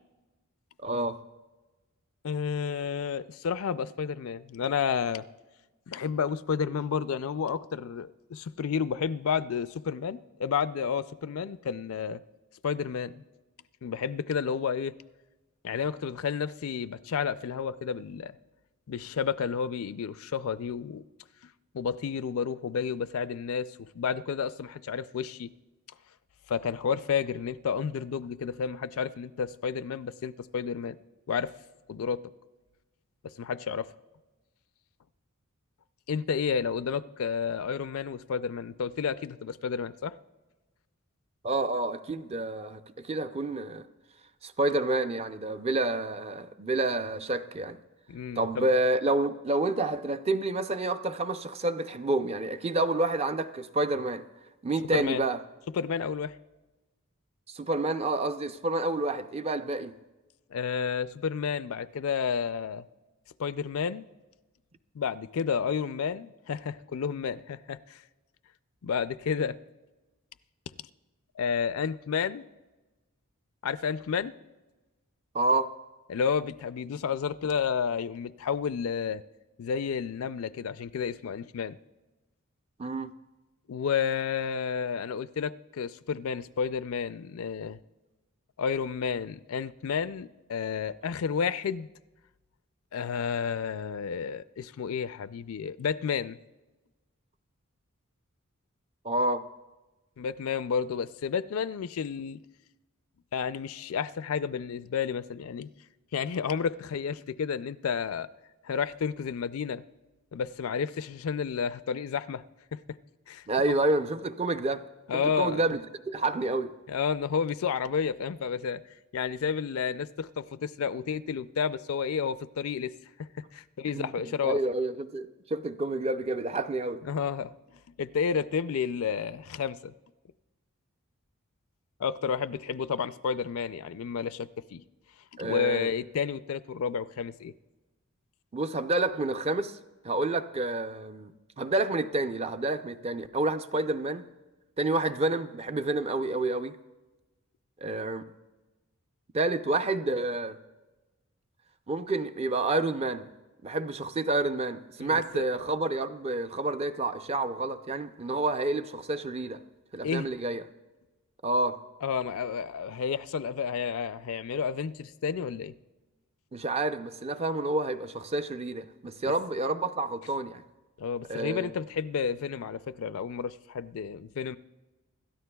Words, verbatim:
اه. أه الصراحة هبقى سبايدر مان، ان انا بحب قوي سبايدر مان برضه، يعني هو اكتر سوبر هيرو بحب بعد سوبرمان، بعد اه سوبرمان كان آه، سبايدر مان. بحب كده اللي هو ايه، يعني دايما كنت بتخيل نفسي بتشعلق في الهواء كده بال... بالشبكة اللي هو بي... بيرشها دي و... وبطير وبروح وباجي وبساعد الناس، وبعد كده ده اصلا محدش عارف وشي. فكان حوار فاجر ان انت اندر دوج كده، فاهم؟ محدش عارف ان انت سبايدر مان، بس انت سبايدر مان وعارف قدراتك، بس محدش يعرفها. انت ايه لو قدامك آه، ايرون مان وسبايدر مان؟ انت قلت لي اكيد هتبقى سبايدر مان، صح؟ اه اه اكيد، آه، اكيد هكون آه، سبايدر مان يعني، ده بلا بلا شك يعني. امم طب طب. آه، لو لو انت هترتب لي مثلا ايه اكتر خمس شخصيات بتحبهم، يعني اكيد اول واحد عندك سبايدر مان، مين تاني سوبرمان. بقى؟ سوبرمان اول واحد. سوبرمان، اه قصدي سوبرمان اول واحد، ايه بقى الباقي؟ آه سوبرمان، بعد كده سبايدر مان، بعد كده ايرون مان. كلهم مان. بعد كده آه انت مان. عارف انت مان؟ اه اللي هو بيتح- بيدوس على زر كده يقوم متحول آه، زي النملة كده، عشان كده اسمه انت مان. امم وانا قلت لك سوبرمان، سبايدر مان، آه، ايرون مان، انت مان، آه، اخر واحد آه، اسمه ايه يا حبيبي؟ باتمان. اه باتمان برضو، بس باتمان مش ال... يعني مش احسن حاجة بالنسبة لي مثلا يعني. يعني عمرك تخيلت كده ان انت رايح تنقذ المدينة بس معرفتش عشان الطريق زحمة؟ ايوه ايوه، انا شفت الكوميك ده، شفت الكوميك ده اه. قبل كده، بيضحكني قوي. اه ان هو بيسوق عربية، فاهم؟ فبس يعني سايب الناس تخطف وتسرق وتقتل وبتاع، بس هو ايه، هو في الطريق لسه. طريق زحمة، اشارة واقفة. ايوه ايوه، شفت شفت الكوميك ده قبل كده، بيضحكني قوي. اه. انت ايه، رتب لي الخمسة. اكتر واحد بتحبه طبعا سبايدر مان يعني مما لا شك فيه. آه والتاني والتالت والرابع والخامس ايه؟ بص، هبدأ لك من الخامس، هقول لك آه هبدأ لك من التاني، لا هبدأ لك من التاني. اول واحد سبايدر مان، تاني واحد فينوم، بحب فينوم قوي قوي قوي. آه تالت واحد آه ممكن يبقى ايرون مان، بحب شخصية ايرون مان. سمعت بس آه، خبر، يا رب الخبر ده يطلع اشاعة وغلط يعني، ان هو هيقلب شخصية شريرة في الافلام اللي ايه؟ جاية. اه اه ما- هيحصل أف... هي... هيعملوا افنتشرز تاني ولا ايه؟ مش عارف، بس انا فاهم ان هو هيبقى شخصية شريرة، بس يا بس رب يا رب اطلع غلطان يعني. اه بس غريبا انت آه بتحب فينوم على فكرة، انا اول مرة اشوف حد فينوم.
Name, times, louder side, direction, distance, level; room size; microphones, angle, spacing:
voice 1, 0.8-1.2 41.4-43.8 44.4-47.8 48.4-54.2 54.6-55.4 57.5-59.9 75.3-75.7 82.8-83.1 99.0-99.4 113.5-114.8 115.1-115.8 116.1-116.7 123.9-124.1 124.4-127.0 135.4-135.9 138.5-139.8 140.0-141.3 141.6-144.2 144.8-146.8 147.8-148.2 149.3-150.6 151.9-153.3 153.6-159.6 159.9-160.6 161.4-161.8 166.5-170.6 171.3-171.7, right 2 dB, 30° right, 0.5 m, -29 dB
voice 2, 2.2-5.2 5.9-12.2 12.6-13.2 13.8-14.9 15.6-18.3 18.9-21.0 21.7-23.7 23.9-25.5 26.5-31.0 31.3-31.5 31.9-32.2 33.4-33.9 36.1-40.1 48.1-48.7 54.9-55.2 55.7-56.3 60.5-62.8 63.4-64.1 64.9-68.0 68.8-69.6 71.4-72.4 73.6-74.3 76.1-79.2 79.6-81.8 83.7-87.8 88.6-91.9 92.9-96.4 100.2-102.4 103.3-105.7 106.1-108.3 108.6-109.8 110.3-112.4 112.7-112.8 113.3-113.8 115.1-115.6 116.9-118.8 119.1-122.9 123.2-124.6 127.0-127.5 128.0-129.9 132.0-134.8 135.4-137.5 155.0-155.5 160.0-160.3 162.0-165.7 171.0-174.6, left 6 dB, 75° left, 0.4 m, -31 dB
25.5 x 13.0 x 2.3 m
head